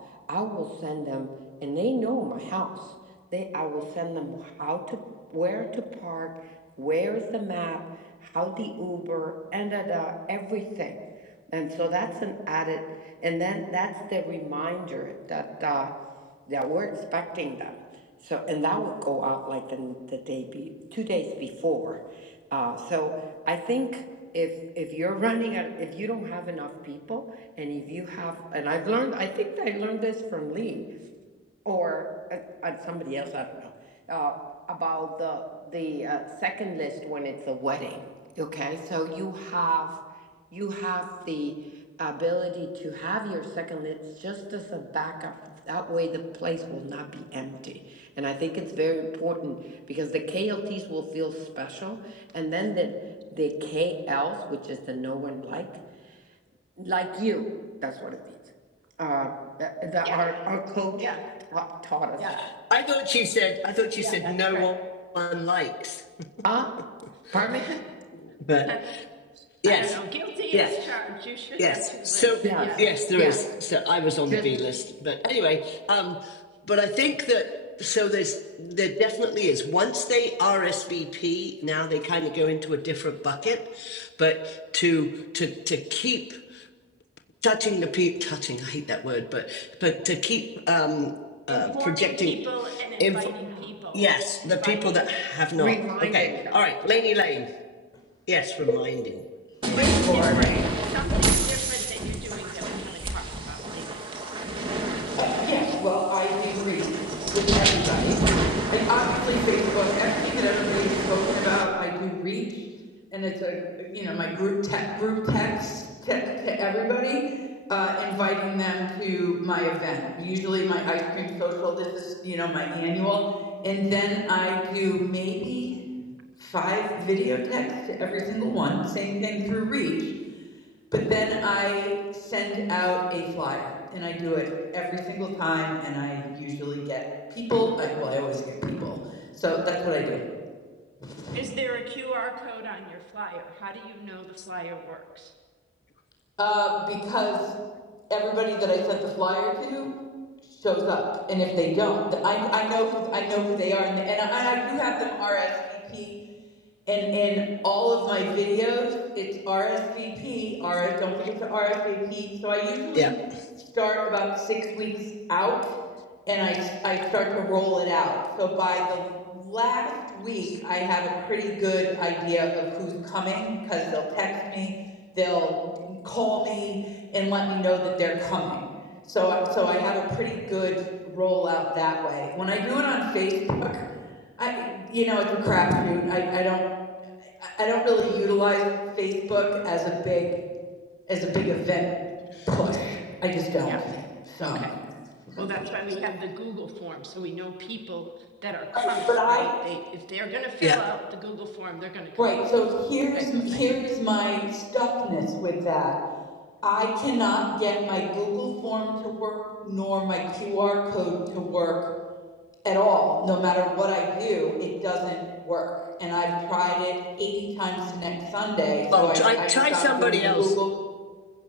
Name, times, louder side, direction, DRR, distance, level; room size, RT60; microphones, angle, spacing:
voice 1, 0.3-1.3 1.6-2.9 3.3-5.0 5.3-6.3 6.8-7.8 8.3-11.0 11.5-15.9 16.5-17.8 18.2-23.2 23.5-24.0 24.3-27.2 27.6-30.9 31.7-33.7 34.1-34.4 34.7-38.0 38.4-39.9 40.5-41.6 42.0-45.3 45.7-53.0 53.3-55.7 56.8-57.5 57.8-58.2 59.0-59.3 59.6-61.1 61.5-62.5 66.4-66.7 67.3-67.7 72.4-72.7 73.2-73.4 74.3-74.4 93.4-93.7 95.6-96.4, right 2 dB, 50° right, 4 dB, 2.3 m, -29 dB
voice 2, 62.7-64.7 65.1-66.0 67.3-67.4 68.2-68.7 69.6-69.9 70.5-70.7 71.6-71.8 72.0-72.4 72.8-73.3 73.7-76.4 76.7-77.5 77.8-85.1 85.3-86.6 87.4-91.1 91.5-92.3 93.0-93.2 93.9-95.7 96.1-97.5 98.3-99.1 99.6-99.8 162.9-163.5 170.4-170.5 192.3-192.5 200.6-200.8 218.9-220.5, left 3 dB, 65° left, 8 dB, 1.1 m, -24 dB
voice 3, 64.0-64.7 67.5-67.8 68.7-68.8 69.4-72.3 72.6-72.8 91.5-94.1 94.4-95.1 96.9-97.0 99.7-104.0 141.3-145.3 193.7-193.8 194.4-194.7 195.4-202.3 203.1-203.3 203.5-203.6, right 3 dB, 80° right, 4 dB, 1.6 m, -34 dB
voice 4, 99.6-100.6 101.1-101.2 104.2-104.3 105.2-112.6 113.1-117.4 117.7-123.2 123.6-125.8 126.4-130.1 130.9-134.4 134.7-137.0 137.3-139.0 139.4-140.2 141.0-141.4 146.4-147.5 148.1-149.9 150.6-156.1 156.9-163.1 163.7-164.9 165.3-165.8 166.3-174.7 175.2-178.6 179.1-183.8 184.4-186.6 187.2-188.6 189.0-190.3 191.1-191.9 192.5-193.7 194.3-194.6 195.3-195.4 198.7-198.8 199.1-199.4 202.2-205.9 206.6-211.7 212.6-215.7 216.0-220.7, left 1 dB, 25° left, 2 dB, 4.9 m, -26 dB
sound 1, 99.6-111.6, right 2 dB, 30° right, 2.1 m, -27 dB
29.0 x 16.0 x 7.4 m, 1.5 s
head